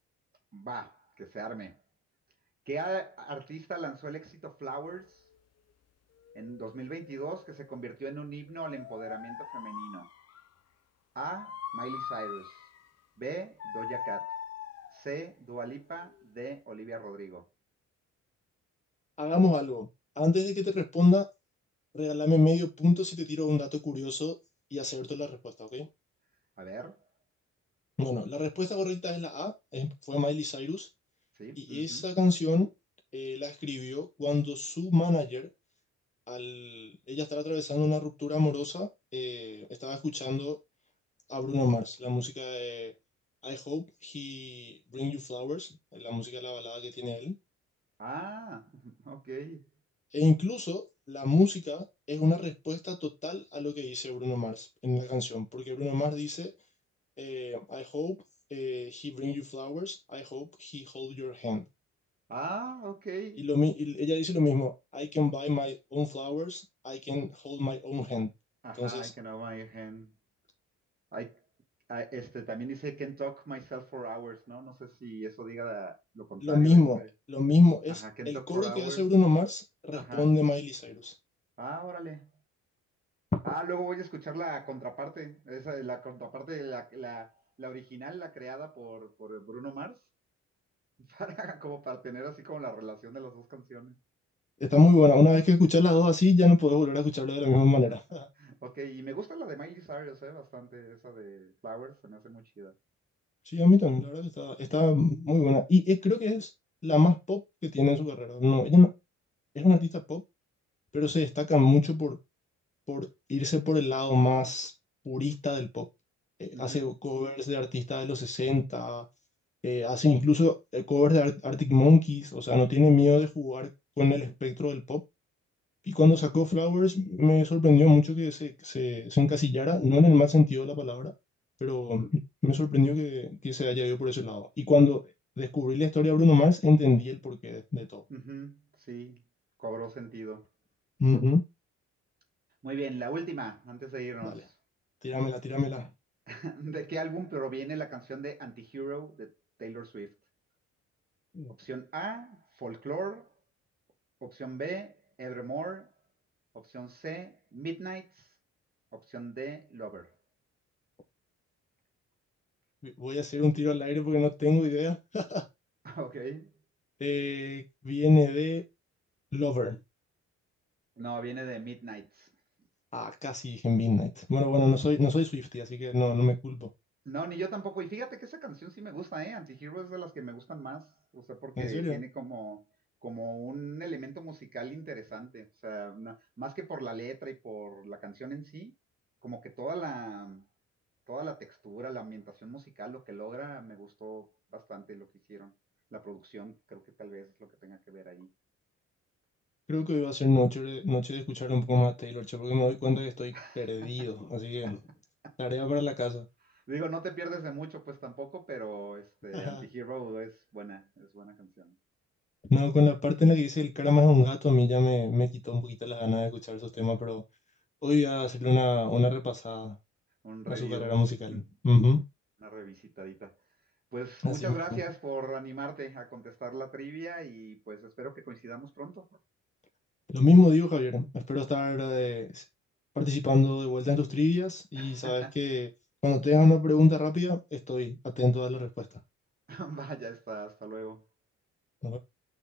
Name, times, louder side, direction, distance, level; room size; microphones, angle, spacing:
voice 1, 0.5-1.8 2.7-5.2 6.3-10.1 11.1-12.6 13.2-14.3 14.9-17.4 26.6-27.0 31.4-32.1 48.0-49.6 62.3-63.4 68.6-70.1 71.1-71.4 71.9-77.1 77.9-79.0 79.9-80.3 81.6-82.3 83.4-87.3 87.6-89.9 91.1-94.0 98.4-102.7 116.5-116.9 138.1-138.6 138.9-139.2 139.6-140.4 142.6-144.5 146.3-149.3 149.6-150.1 151.6-153.3 154.2-155.9 156.6-158.3 159.1-160.1 165.8-166.5 171.0-172.3 177.0-182.6 183.0-188.7 189.2-190.5 191.1-194.2 194.5-195.5 195.9-198.3 203.3-204.1 204.6-204.7 205.2-205.3 206.7-211.7 220.2-220.9 221.3-221.4 222.4-223.3 223.9-229.0 234.8-235.3 239.5-241.0, right 3 dB, 30° right, 2.5 m, -39 dB
sound 1, 4.9-5.0 6.2-7.8 8.5-10.4 11.4-12.9 13.6-15.0 15.9-16.2, left 9 dB, 55° left, 1.0 m, -41 dB
voice 2, 19.2-19.9 20.2-21.3 21.9-24.4 24.7-25.9 28.0-30.9 31.6-32.7 33.1-35.5 36.3-40.6 41.3-42.9 43.4-47.3 50.1-56.5 57.2-58.2 58.5-61.6 63.4-68.3 68.8-69.1 76.4-77.0 77.3-81.1 94.6-98.3 103.5-106.5 106.8-108.9 109.5-110.2 110.9-112.2 112.9-114.7 115.0-115.9 116.4-119.0 119.6-123.7 124.0-125.0 125.9-131.1 131.6-135.0 135.4-138.0 141.0-141.4 144.2-144.3 145.0-145.9 151.3-151.5 162.8-165.4 167.0-168.6 169.3-169.8 172.9-176.7 181.6-182.0 199.7-204.8 205.4-206.2 209.3-209.7 212.5-217.2 217.8-219.8 220.5-222.0 224.2-224.8 230.1-232.4 232.9-235.7 236.0-238.9 241.8-242.0, left 3 dB, 25° left, 1.6 m, -26 dB
6.5 x 5.5 x 4.2 m
cardioid pair, 90°, 30 cm